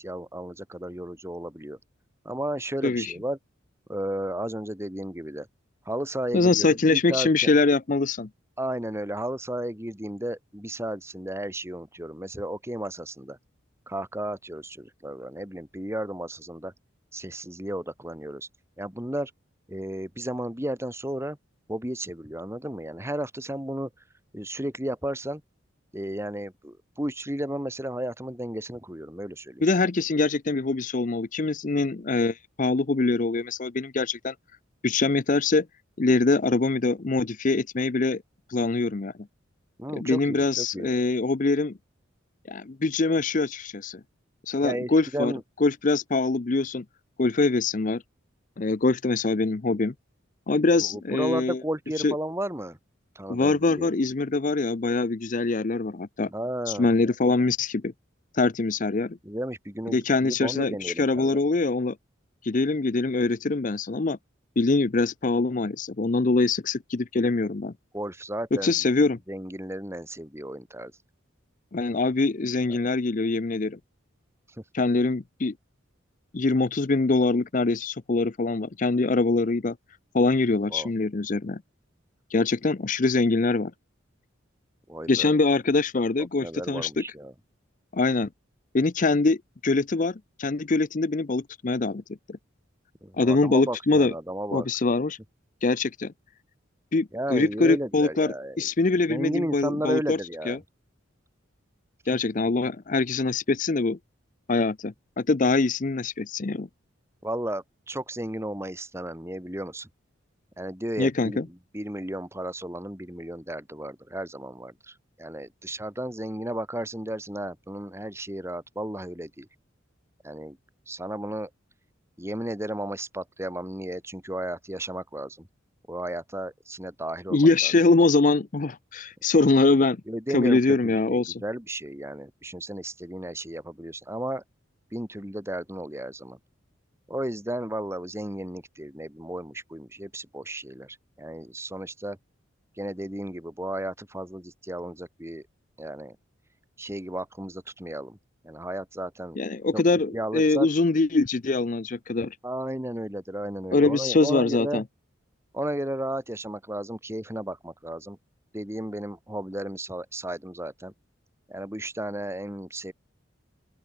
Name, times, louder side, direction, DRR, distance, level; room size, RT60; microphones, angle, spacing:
voice 1, 0.0-1.8 2.3-3.4 3.9-5.5 5.9-7.5 8.6-13.4 13.9-16.7 17.1-18.5 18.8-19.3 19.7-21.4 21.7-23.9 24.3-25.4 25.9-29.6 39.8-40.9 44.6-45.4 50.8-52.8 53.2-53.9 56.3-56.9 59.2-60.0 60.2-61.4 67.9-68.9 69.3-70.9 72.7-72.9 74.6-74.7 80.7-80.9 84.9-85.4 86.4-87.3 93.0-94.7 97.1-98.7 99.1-100.6 107.2-109.9 110.6-119.5 120.2-120.6 120.9-121.5 122.2-125.4 125.9-127.7 130.1-134.4 134.9-136.4 137.1-142.2 142.8-145.4 145.8-146.2 146.8-148.2 148.4-149.4 149.7-149.8 150.1-150.7 152.4-154.8 155.5-158.2 158.5-160.9 161.5-162.9, right 1 dB, 15° right, 3.7 m, -33 dB
voice 2, 2.8-3.1 6.3-8.3 29.6-34.3 34.8-35.7 36.0-38.2 38.5-39.1 39.9-41.7 42.5-44.0 44.5-45.3 45.6-46.8 47.2-48.0 48.6-49.9 50.5-51.6 52.0-52.1 53.3-56.3 56.7-57.9 58.3-59.2 59.9-62.0 62.4-64.2 64.6-67.7 68.6-69.2 71.7-73.8 74.7-75.5 76.3-79.8 80.1-81.6 82.3-83.7 85.1-87.0 87.9-88.3 88.7-92.0 92.3-92.4 93.2-94.1 94.5-95.2 95.6-96.1 96.9-100.2 100.5-100.6 102.1-104.0 104.5-106.7 111.0-111.4 127.3-130.0 130.3-131.4 149.4-152.4 153.7-154.8, left 3 dB, 40° left, 0.6 m, -23 dB
open air
head